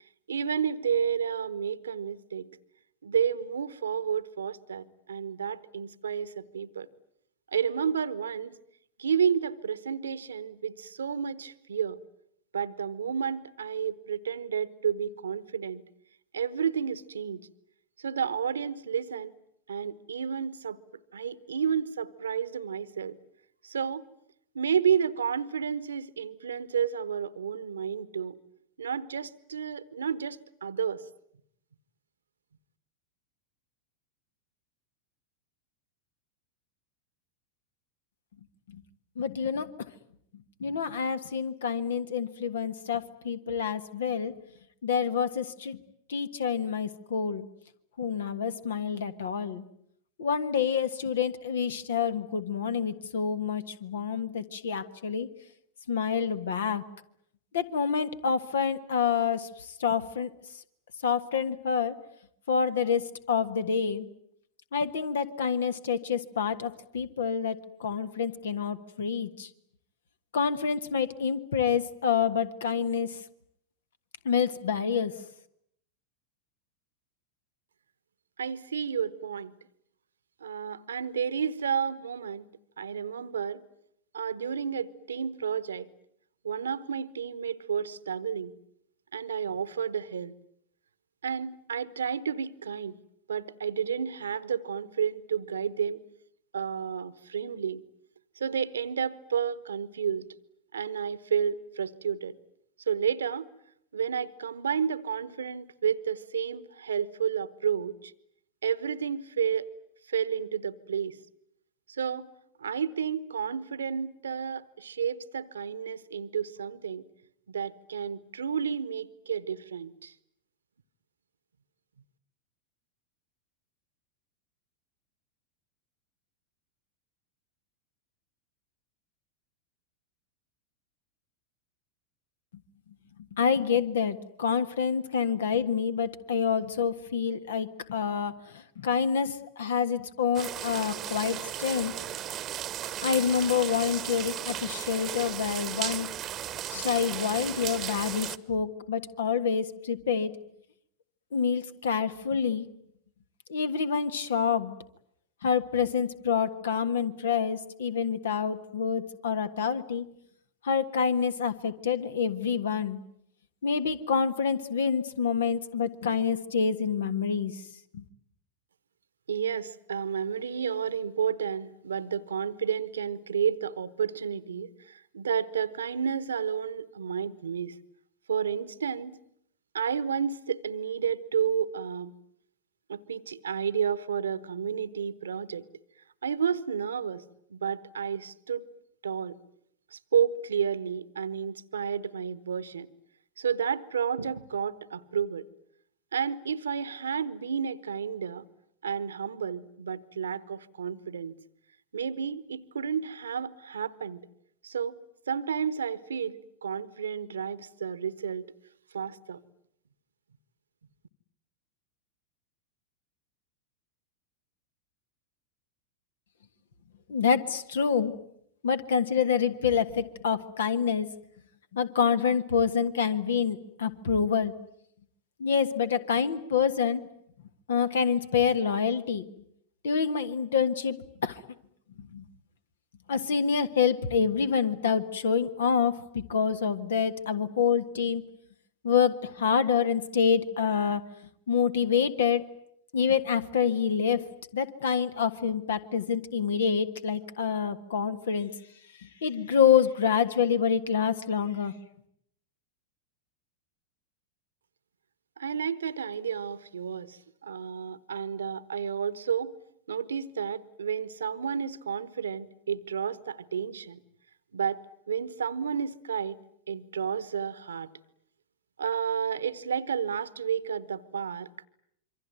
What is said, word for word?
Even if they uh, make a mistakes, they move forward faster, and that inspires the people. I remember once giving the presentation with so much fear, but the moment I pretended to be confident, everything is changed. So the audience listened, and even sup- I even surprised myself. So maybe the confidence is influences our own mind too, not just uh, not just others. But you know, you know, I have seen kindness influence tough people as well. There was a strict teacher in my school who never smiled at all. One day, a student wished her good morning with so much warmth that she actually smiled back. That moment often uh, softened, softened her for the rest of the day. I think that kindness touches part of the people that confidence cannot reach. Confidence might impress, uh, but kindness melts barriers. I see your point. Uh, and there is a moment I remember uh, during a team project, one of my teammates was struggling and I offered help. And I tried to be kind, but I didn't have the confidence to guide them uh, firmly. So they end up uh, confused and I felt frustrated. So later, when I combined the confidence with the same helpful approach, everything fell, fell into the place. So I think confidence uh, shapes the kindness into something that can truly make a difference. I get that confidence can guide me, but I also feel like uh, kindness has its own uh, quiet strength. I remember volunteering at a shelter where one shy volunteer barely spoke but always prepared meals carefully. Everyone shocked. Her presence brought calm and trust, even without words or authority. Her kindness affected everyone. Maybe confidence wins moments, but kindness stays in memories. Yes, uh, memory are important, but the confidence can create the opportunities that uh, kindness alone might miss. For instance, I once needed to um, a pitch idea for a community project. I was nervous, but I stood tall, spoke clearly, and inspired my version. So that project got approval. And if I had been a kinder and humble but lack of confidence, maybe it couldn't have happened. So sometimes I feel confidence drives the result faster. That's true, but consider the ripple effect of kindness. A confident person can win approval. Yes, but a kind person uh, can inspire loyalty. During my internship, a senior helped everyone without showing off. Because of that, our whole team worked harder and stayed uh, motivated even after he left. That kind of impact isn't immediate like uh, confidence. It grows gradually, but it lasts longer. I like that idea of yours. Uh, and uh, I also noticed that when someone is confident, it draws the attention. But when someone is kind, it draws the heart. Uh, it's like a last week at the park.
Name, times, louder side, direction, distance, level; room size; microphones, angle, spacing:
voice 1, 0.3-2.5 3.0-6.9 7.5-8.6 9.0-12.0 12.5-15.8 16.3-17.5 18.0-19.3 19.7-20.8 21.1-23.2 23.6-24.0 24.5-28.4 28.8-31.0 78.4-79.5 80.4-82.5 82.8-83.6 84.1-85.9 86.4-88.5 89.1-90.3 91.2-93.0 93.3-96.0 96.5-97.8 98.4-100.3 100.7-102.4 102.9-103.5 103.9-108.1 108.6-109.7 110.1-111.2 111.9-112.3 112.6-117.0 117.5-120.1 169.3-177.7 178.3-179.2 179.7-182.1 182.9-185.7 186.2-187.2 187.5-188.7 189.0-189.4 189.9-192.9 193.4-195.5 196.1-198.4 198.8-201.3 201.9-204.2 204.6-205.0 205.3-208.5 208.9-209.4 255.4-259.6 259.9-264.0 264.5-264.8 265.1-266.4 266.7-267.9 268.8-271.5, right 7 dB, 70° right, 1.0 m, -31 dB
voice 2, 39.2-39.7 40.6-44.3 44.8-45.8 46.1-47.4 48.0-49.6 50.2-55.3 55.9-56.8 57.5-60.3 61.0-62.0 62.5-64.1 64.7-69.5 70.3-73.2 74.2-75.1 133.3-141.9 143.0-146.1 146.7-150.3 151.3-152.6 153.5-154.7 155.4-160.0 160.6-163.0 163.6-167.5 167.9-168.0 217.1-218.1 218.6-221.1 221.7-224.5 225.4-227.0 227.7-229.3 229.8-231.4 232.0-232.2 233.1-238.2 238.8-241.0 241.5-242.4 242.9-244.2 244.5-248.5 249.2-251.7, left 6 dB, 65° left, 1.5 m, -27 dB
sound 1, 140.3-148.4, right 11 dB, 30° right, 1.1 m, -35 dB
27.0 x 24.0 x 9.2 m
figure-of-eight pair, 90°, 0 cm